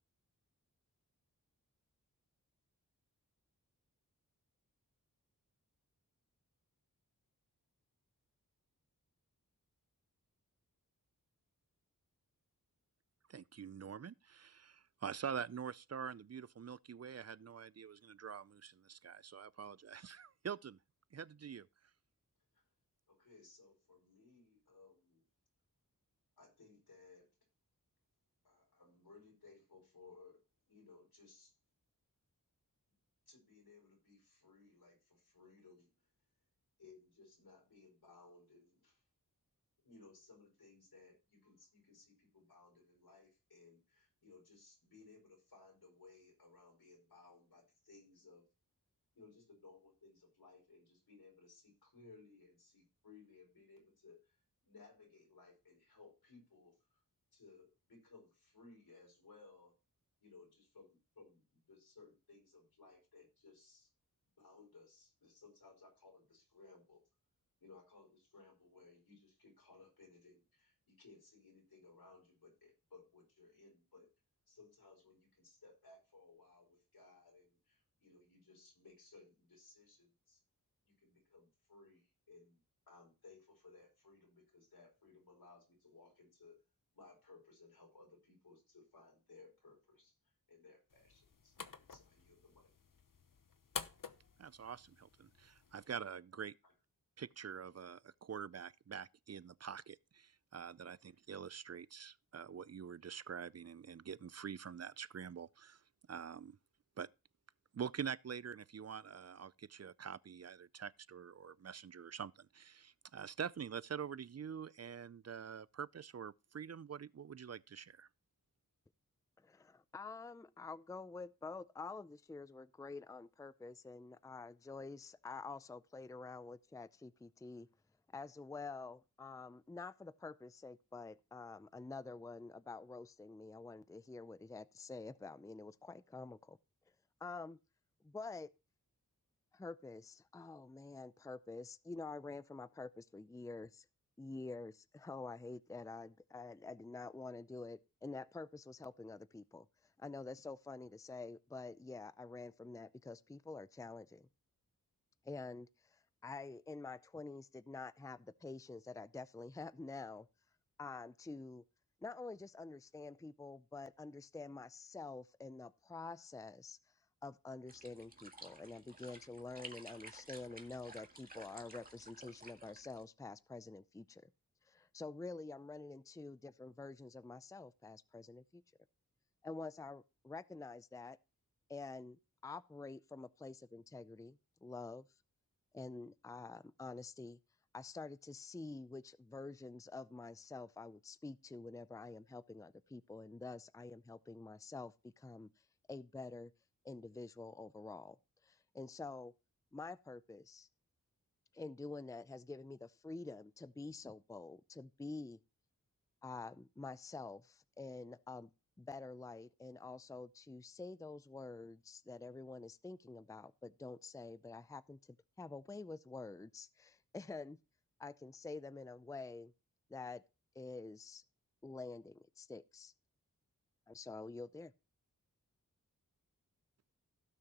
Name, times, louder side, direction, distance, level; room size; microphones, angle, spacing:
voice 1, 13.3-20.8 21.1-21.7 94.4-96.5 97.2-105.8 106.1-106.6 107.0-107.1 107.7-118.1, right 7 dB, 45° right, 0.5 m, -46 dB
voice 2, 23.1-25.2 26.4-27.3 28.4-31.5 33.3-35.9 36.8-39.0 39.8-48.4 49.2-57.0 57.3-59.7 60.2-63.9 64.4-67.0 67.6-74.1 74.5-80.4 80.8-82.6 82.9-86.6 86.9-90.1 90.5-91.5 91.9-92.7 96.6-96.7, left 4 dB, 85° left, 5.2 m, -61 dB
sound 1, 90.9-95.9, left 6 dB, 65° left, 1.0 m, -50 dB
voice 3, 119.4-127.7 128.1-136.6 137.2-137.6 138.0-138.5 139.5-143.9 144.2-149.7 150.0-154.3 155.2-160.3 160.8-161.6 162.0-166.8 167.2-174.3 174.6-178.6 179.4-181.2 181.7-185.1 185.7-187.4 187.7-195.5 195.9-196.5 196.8-198.2 198.4-199.3 199.7-200.7 201.5-205.4 206.2-208.5 208.8-217.6 218.0-219.5 219.9-220.2 220.6-221.2 221.6-222.9 223.9-224.7, left 3 dB, 10° left, 0.4 m, -48 dB
Water sounds, 167.7-173.0, right 2 dB, 25° right, 1.8 m, -54 dB
16.5 x 6.4 x 2.9 m
wide cardioid pair, 75°, 35 cm